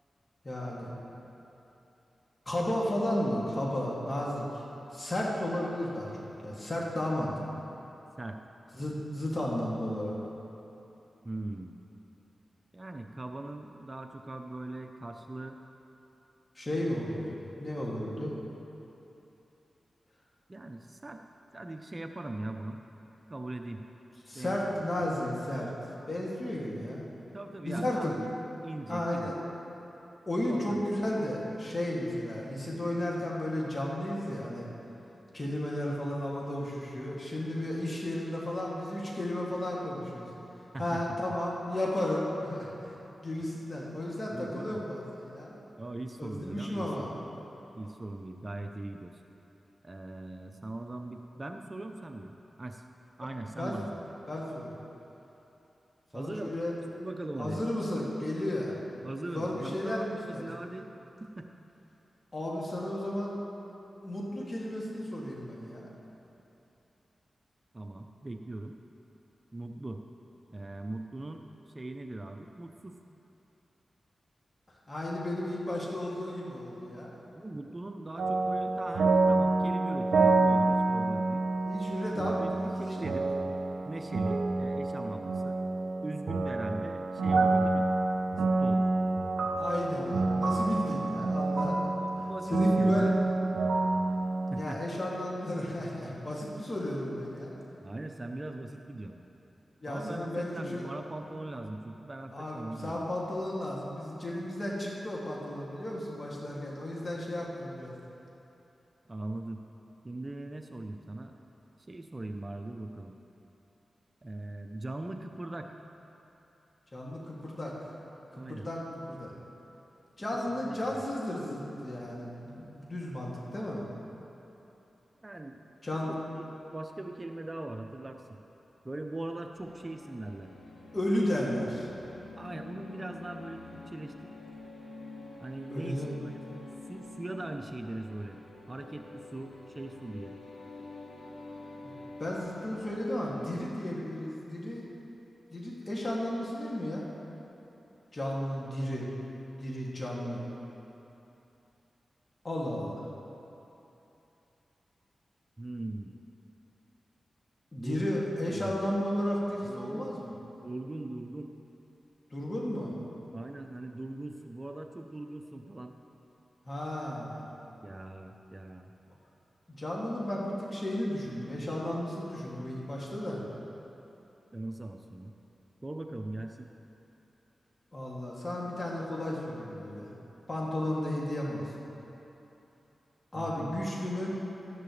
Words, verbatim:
Yani kaba falan mı? Kaba, nazik. Sert olabilir daha çok. Yani sert daha mantıklı. Sert. Zıt, zıt anlamlı olarak. Hmm. Yani kabanın daha çok abi böyle kaslı, Şey mi olurdu? Ne olurdu? yani sert. Hadi şey yaparım ya bunu. Kabul edeyim. Sert, Şey, nazik, sert. Benziyor gibi ya. tabii tabii ya, Güzel tabii. nazik, ince, aynen. Aynen. Oyun Doğru çok diyorsun. güzel de şey mesela lisede oynarken böyle canlıyız ya hani kelimeler falan havada uçuşuyor. Şimdi bir iş yerinde falan biz üç kelime falan konuşuyoruz. Ha tamam yaparım gibisinden. O yüzden Tabii takılıyorum tabii. bazen ya. Aa, hiç sorun değil Özlemişim abi, hiç sorun değil. ama. Hiç sorun değil. Gayet iyi gidiyorsun. Ee, sana oradan bir... Ben mi soruyorum sen mi? Ay, aynen sen Ben, bana sor. ben soruyorum. Sana Hazırım. şöyle Sor bakalım hazır hadi. mısın? Geliyor. Hazırım. Zor bir şeyler mi Hazırlanmışız ya, istersin? hadi. Abi sana o zaman mutlu kelimesini sorayım ben ya. Tamam. Bekliyorum. Mutlu. Ee, mutlunun şeyi nedir abi? Mutsuz. Aynı benim ilk başta olduğu gibi oldu ya. Ama mutlunun daha çok böyle daha hani tamam kelime üreteyim abi, olur, hiç problem değil. Hiç üret abi Abi dinlemek istiyorum. neşelidir. Neşeli, e, eş anlamlısı. Üzgün de herhalde şey olur değil mi? Zıttı olur. Aynen abi. Nasıl bildin ya? Allah. Basit bir Senin soru ya. güven ya eş anlamları basit mi soruyorum ben ya? Aynen, sen biraz basit gidiyorsun. Ya Ama ben senin ben hafiften bir mara düşün. pantolon lazım çünkü ben hafiften Abi sağ bilmiyorum. pantolon lazım. Bizim cebimizden çıktı o pantolon biliyor musun başlarken? O yüzden şey yaptım biraz. Anladım. Şimdi ne sorayım sana? Şeyi sorayım bari, dur bakalım. Ee, canlı kıpırdak. Canlı kıpırdak. Aynen. Kıpırdak kıpırdak. Canlı cansızdır zıttı yani. Düz mantık değil mi? Yani Can bunun başka bir kelime daha var, hatırlarsın. Böyle bu aralar çok şey isim derler. ölü derler. Aynen, onu biraz daha böyle Türkçeleştir. Hani ne isim Ölü. böyle? Su, suya da aynı şey deriz böyle. Hareketli su, şey su diye. Ben zıttını söyledim ama diri diyebiliriz. Diri, diri eş anlamlısı değil mi ya? Canlı, diri, diri, canlı. Allah Allah. Hmm. Diri eş Diri, anlamlı olarak dirisi olmaz mı? durgun, durgun. Durgun mu? Aynen, hani durgunsun. Bu aralar çok durgunsun falan. Ha. Ya, ya. Canlının ben bir tık şeyini düşündüm. Eş anlamlısını düşündüm ilk başta da. Canın sağ olsun ya. Sor bakalım, gelsin. Allah. Sana bir tane kolay sorayım böyle. Pantolonda hediye olsun. Abi Tamam. güçlünün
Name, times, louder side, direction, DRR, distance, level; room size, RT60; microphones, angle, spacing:
voice 1, 0.4-0.9 2.5-4.5 4.9-6.1 6.4-7.3 8.7-10.2 16.6-17.3 17.6-18.3 24.3-25.7 26.1-27.0 27.6-28.1 28.9-29.3 30.3-34.7 35.3-40.3 40.8-42.7 43.2-45.6 46.2-47.1 53.5-53.7 54.3-54.7 56.1-56.7 57.4-58.8 59.2-60.5 62.3-63.3 64.0-65.9 74.9-77.1 81.6-82.7 83.0-83.1 89.6-91.9 92.2-93.2 94.6-97.5 99.8-100.8 102.3-107.9 116.9-117.7 118.3-118.8 119.1-119.3 120.2-123.8 125.8-126.1 130.9-131.9 135.7-136.1 141.8-141.9 142.2-144.9 145.5-147.1 148.1-149.1 149.6-150.5 152.4-153.0 157.7-160.3 162.3-162.9 166.7-167.5 169.7-173.4 177.9-180.1 180.5-181.7 183.3-184.4, left 1 dB, 40° left, -4 dB, 2.6 m, -33 dB
voice 2, 11.2-11.7 12.7-15.6 20.5-21.2 21.5-22.8 23.3-23.8 24.3-24.8 27.3-28.3 28.6-29.4 30.5-30.7 40.7-41.0 44.3-44.8 45.8-47.3 47.7-49.1 49.8-52.3 52.6-52.8 53.2-54.0 56.1-56.5 56.9-57.6 59.0-60.9 61.2-61.5 67.7-68.8 69.5-70.0 70.5-71.4 71.7-73.0 77.3-81.4 82.1-83.3 83.8-85.6 86.0-87.9 88.3-88.9 91.9-93.2 94.5-94.8 97.8-99.2 99.9-103.1 109.1-109.6 110.0-111.4 111.9-113.1 114.2-115.7 118.3-118.7 120.3-121.0 125.2-125.6 126.1-126.4 126.7-128.4 128.8-130.5 132.4-134.3 135.4-136.3 136.9-138.4 138.7-140.3 155.6-156.1 157.8-158.2 158.4-158.8 159.6-160.1 160.6-161.5 163.3-165.9 167.8-168.9 174.5-175.3 175.8-176.7 183.3-183.8, right 2 dB, 35° right, 5 dB, 0.7 m, -40 dB
sound 1, 78.2-94.6, right 3 dB, 80° right, 0.8 m, -28 dB
sound 2, 129.5-143.6, left 2 dB, 80° left, 2.1 m, -47 dB
13.5 x 11.0 x 3.3 m, 3.0 s
cardioid pair, 40°, 0 cm